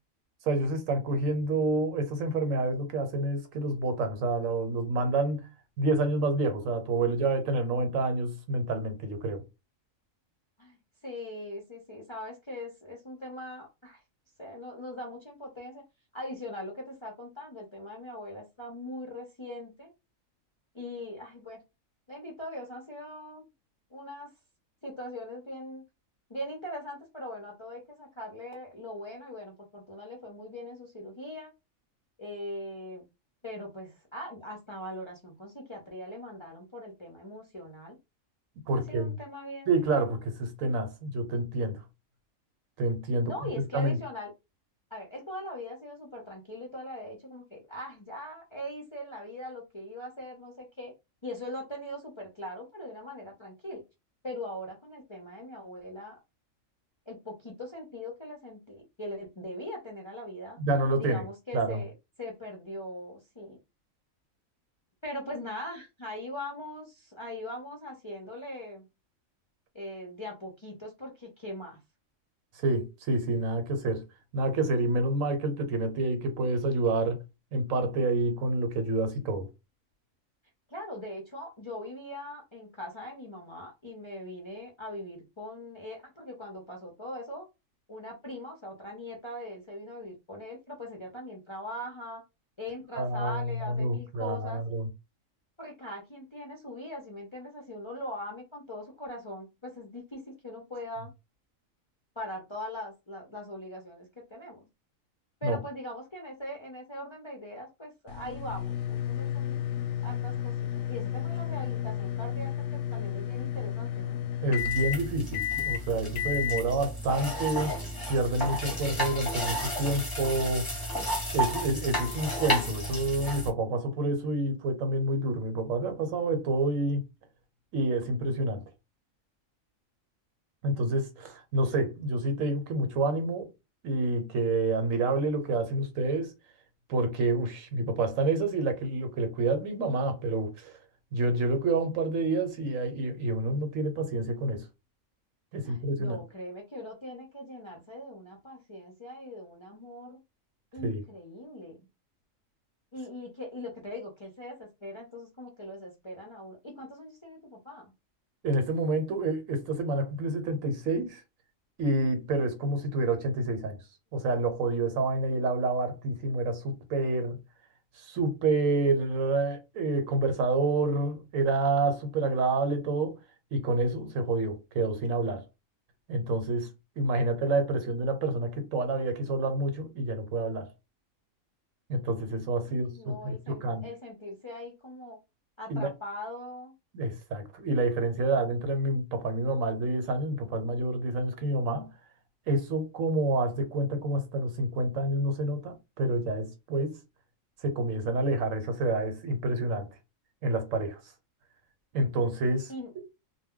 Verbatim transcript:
O sea, ellos están cogiendo estas enfermedades, lo que hacen es que los botan, o sea, lo- los mandan diez años más viejos. O sea, tu abuelo ya debe tener noventa años mentalmente, yo creo. Sí, sí, sí, sabes que es, es un tema, ay, no sé, no- nos da mucha impotencia. Adicional lo que te estaba contando, el tema de mi abuela está muy reciente y, ay, bueno, bendito Dios, han sido unas situaciones bien, bien interesantes, pero bueno, a todo hay que sacarle lo bueno y bueno, por fortuna le fue muy bien en su cirugía. eh, pero pues ah, hasta valoración con psiquiatría le mandaron por el tema emocional. Ha Porque, sido un tema sí, bien, claro, porque es tenaz, yo te entiendo, te entiendo no, y es que perfectamente. adicional, a ver, él toda la vida ha sido súper tranquilo y toda la vida ha dicho como que, ah, ya hice en la vida lo que iba a hacer, no sé qué, y eso él lo ha tenido súper claro, pero de una manera tranquila. Pero ahora con el tema de mi abuela, el poquito sentido que le sentí, que le debía tener a la vida, Ya no lo tiene, digamos que claro. se, se perdió, sí. Pero pues nada, ahí vamos, ahí vamos haciéndole eh, de a poquitos porque ¿qué más? Sí, sí, sí, nada que hacer, nada que hacer. Y menos mal que él te tiene a ti ahí que puedes ayudar en parte ahí con lo que ayudas y todo. Claro, de hecho, yo vivía en casa de mi mamá y me vine a vivir con él, ah, porque cuando pasó todo eso, una prima, o sea, otra nieta de él se vino a vivir con él, pero pues ella también trabaja, entra, sale, hace Claro, mil cosas, claro. porque cada quien tiene su vida, si me entiendes, así uno lo ame con todo su corazón, pues es difícil que uno pueda parar todas las, las, las obligaciones que tenemos. Pero No, pues digamos que en ese, en ese orden de ideas, pues ahí vamos. Entonces son hartas cositas. Y ese tema de la rehabilitación cardíaca que también es bien interesante, ¿no? es bien difícil. O sea, eso se demora bastante, pierden mucha fuerza durante mucho tiempo. Es, es- eso es un cuento. Eso, mi papá pasó por eso y fue también muy duro. Mi papá le ha pasado de todo y, y es impresionante. Entonces, no sé, yo sí te digo que mucho ánimo y que admirable lo que hacen ustedes, porque ush, mi papá está en esas y la que, lo que le cuida es mi mamá, pero yo, yo lo cuidaba un par de días y, hay- y, y uno no tiene paciencia con eso. Es No, impresionante. créeme que uno tiene que llenarse de una paciencia y de un amor Sí, increíble. Y, y, que, y lo que te digo, que él se desespera, entonces como que lo desesperan a uno. ¿Y cuántos años tiene tu papá? en este momento, él esta semana cumple setenta y seis, y, pero es como si tuviera ochenta y seis años. O sea, lo jodió esa vaina y él hablaba hartísimo, era súper, súper eh, conversador, era súper agradable todo, y con eso se jodió, quedó sin hablar. Entonces, imagínate la depresión de una persona que toda la vida quiso hablar mucho y ya no puede hablar. Entonces, eso ha sido No, súper el, sen- el chocante. sentirse ahí como Y la- atrapado. Exacto. Y la diferencia de edad entre mi papá y mi mamá es de diez años, mi papá es mayor diez años que mi mamá. Eso como haz de cuenta como hasta los cincuenta años no se nota, pero ya después se comienzan a alejar esas edades impresionante en las parejas. Entonces,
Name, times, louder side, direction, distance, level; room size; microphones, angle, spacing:
voice 1, 0.4-5.5 5.8-9.4 38.7-39.2 39.7-41.8 42.8-43.3 43.7-44.0 60.6-61.2 61.5-61.8 72.6-74.0 74.3-77.2 77.5-79.5 93.0-94.9 105.4-105.6 114.4-117.8 118.1-120.7 121.3-127.0 127.7-128.6 130.6-133.5 133.8-136.3 136.9-140.8 141.1-144.7 145.5-146.2 150.8-151.0 158.4-161.2 161.8-163.8 164.1-167.4 168.0-173.2 173.5-175.4 176.1-176.7 177.0-180.7 181.9-183.8 185.7-185.9 186.9-191.9 192.5-197.0 197.6-199.9 200.4-201.0 201.9-202.7, right 2 dB, 75° right, 1.1 m, -28 dB
voice 2, 10.6-14.0 14.4-15.8 16.1-19.9 20.7-21.6 22.1-23.4 23.9-24.3 24.8-25.8 26.3-31.5 32.2-33.1 33.4-38.0 38.7-39.7 43.2-44.3 44.9-50.9 51.2-53.8 54.2-56.2 57.1-60.6 61.0-61.9 62.2-63.6 65.0-68.9 69.7-71.8 80.7-87.4 87.9-92.2 92.6-94.6 95.6-101.1 102.2-104.6 105.4-112.5 112.9-114.2 145.6-150.2 150.7-151.8 152.9-157.9 182.7-185.2 185.6-186.7 202.7-202.9, left 1 dB, 35° left, 0.5 m, -41 dB
sound 1, 108.1-118.4, left 10 dB, 70° left, 0.8 m, -33 dB
sound 2, 114.6-123.5, equal, 20° left, 0.9 m, -33 dB
2.2 x 2.2 x 3.5 m
omnidirectional pair, 1.4 m